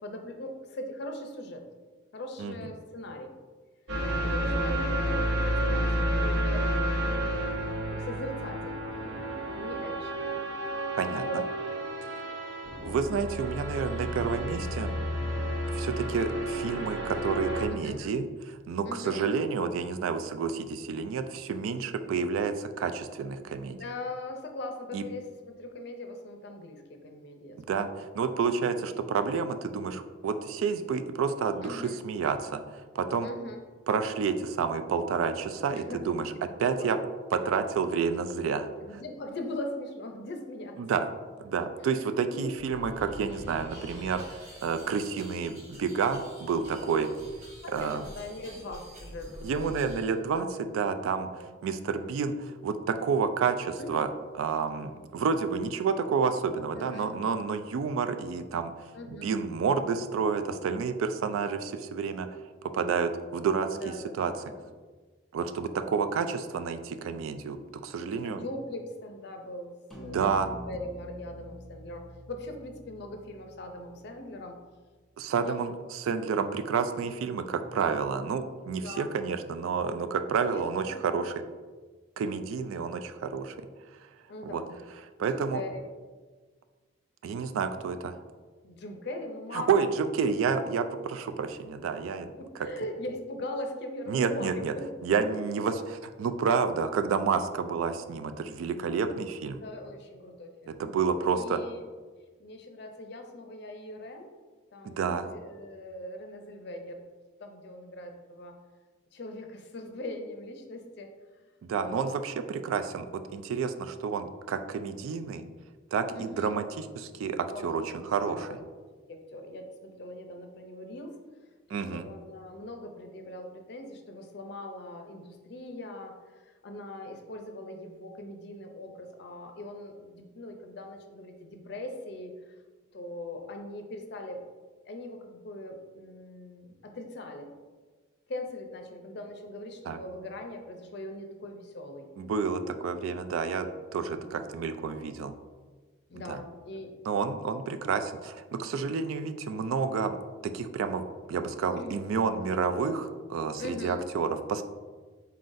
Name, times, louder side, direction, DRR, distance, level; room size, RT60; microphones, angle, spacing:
voice 1, 0.0-1.7 2.1-3.3 4.2-10.3 11.1-11.5 17.7-18.0 18.8-19.3 23.8-28.0 31.6-32.0 33.2-33.6 35.7-36.0 36.5-36.9 38.8-40.8 42.3-42.5 47.6-50.1 51.3-51.5 53.8-54.0 56.8-57.1 58.9-59.3 63.7-64.7 68.0-72.0 72.3-74.6 75.4-75.7 77.7-77.9 78.7-79.1 80.3-81.3 82.2-82.4 84.3-84.7 85.2-85.9 88.6-89.7 90.0-90.1 92.4-94.9 99.6-101.8 102.4-104.3 104.7-107.0 107.4-108.5 109.1-111.4 111.7-112.1 116.1-116.5 117.5-117.9 118.2-118.7 119.1-121.2 121.7-132.3 132.9-134.4 134.8-137.5 138.3-142.1 144.0-144.4 146.1-146.9 151.8-152.0 153.6-154.0, left 1 dB, 55° left, 5 dB, 0.5 m, -41 dB
sound 1, 3.9-17.7, right 1 dB, 70° right, 0.7 m, -31 dB
voice 2, 11.0-11.4 12.1-12.2 12.8-14.9 15.7-23.8 24.9-25.0 27.6-33.3 33.9-36.3 36.6-37.0 37.3-38.7 40.8-41.0 41.4-47.1 47.7-48.0 49.4-54.1 54.4-62.3 62.6-63.7 64.1-64.3 65.3-68.4 70.1-70.5 75.2-81.3 82.2-83.6 84.4-84.6 85.2-85.6 87.2-88.2 89.5-92.3 94.1-94.7 95.0-99.6 100.7-101.6 104.8-105.2 111.6-115.4 115.9-116.6 117.0-118.5 121.7-122.1 139.9-140.0 142.2-145.3 146.3-146.4 147.1-150.2 150.4-154.6, right 5 dB, 85° right, 9 dB, 0.3 m, -30 dB
sound 2, 42.6-50.1, equal, 35° right, 1.0 m, -47 dB
sound 3, 69.9-74.4, right 1 dB, ahead, 0.5 m, -46 dB
4.2 x 3.8 x 2.5 m, 1.4 s
head